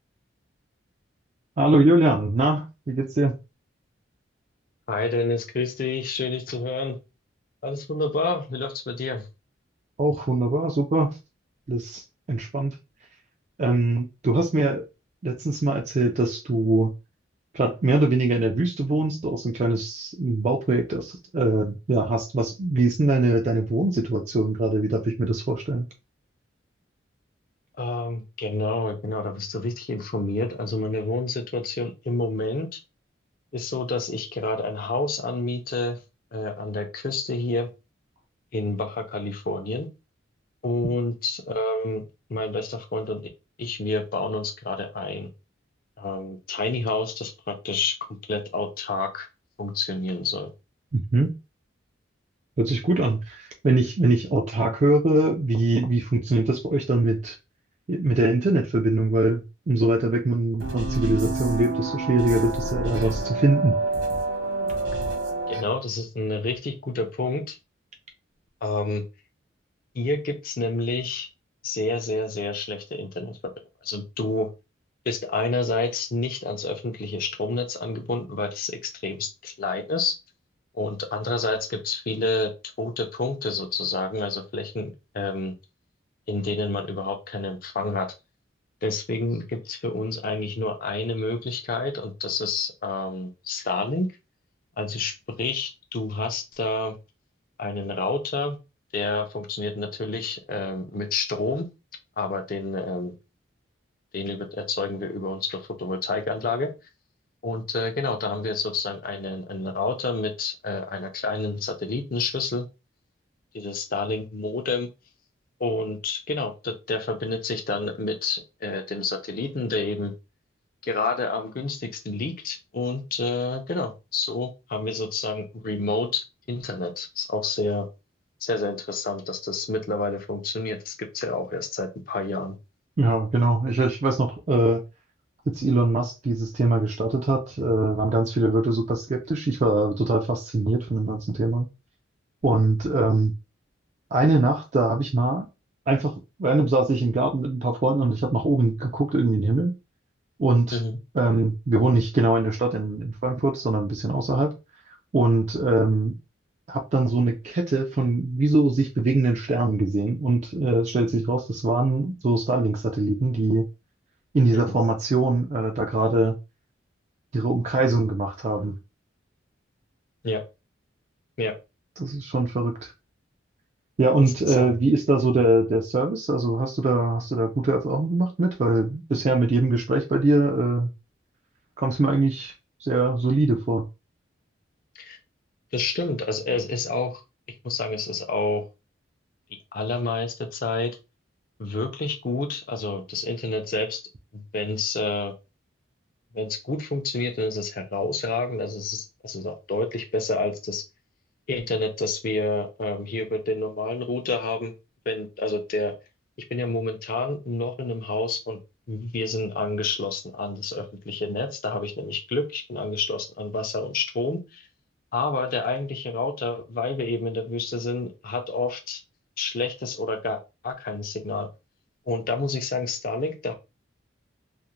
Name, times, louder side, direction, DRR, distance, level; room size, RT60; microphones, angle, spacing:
voice 1, 1.6-3.4 10.0-11.2 11.7-12.8 13.6-14.8 15.2-16.9 17.5-25.9 50.9-51.4 52.6-57.3 57.9-63.7 133.0-134.8 135.5-141.7 142.4-143.3 144.1-145.5 145.9-146.1 146.4-149.7 150.4-150.8 151.1-154.5 155.1-156.1 156.7-163.7 164.3-166.4 167.3-168.8 172.0-172.9 174.0-180.9 181.8-182.5 182.8-183.8, right 2 dB, 35° right, 4 dB, 0.3 m, -22 dB
voice 2, 4.9-7.0 7.6-9.3 27.8-32.8 33.5-36.0 36.3-37.7 38.5-39.9 40.6-42.0 42.3-43.2 43.6-45.3 46.0-48.0 48.3-49.3 49.6-50.5 65.5-67.6 68.6-69.0 69.9-71.3 71.6-73.4 73.8-74.5 75.1-80.2 80.7-82.5 82.8-84.9 85.1-85.5 86.3-88.1 88.8-94.1 94.8-97.0 97.6-98.6 98.9-101.7 102.2-103.1 104.1-106.7 107.4-112.7 113.5-114.9 115.6-120.1 120.8-127.9 128.4-132.6 150.7-151.0 164.5-164.8 170.2-170.4 171.4-171.5 174.5-174.7 185.0-185.2 185.7-187.2 187.6-188.6 189.7-191.0 191.6-194.0 194.3-195.3 196.3-200.8 201.5-204.7 205.1-205.9 206.5-208.6 208.9-214.6 215.1-219.0 219.4-221.5 222.1-223.5, left 3 dB, 45° left, 5 dB, 0.5 m, -28 dB
sound 1, 60.6-65.6, right 2 dB, 80° right, 0.7 m, -27 dB
2.5 x 2.0 x 2.9 m, 0.26 s
head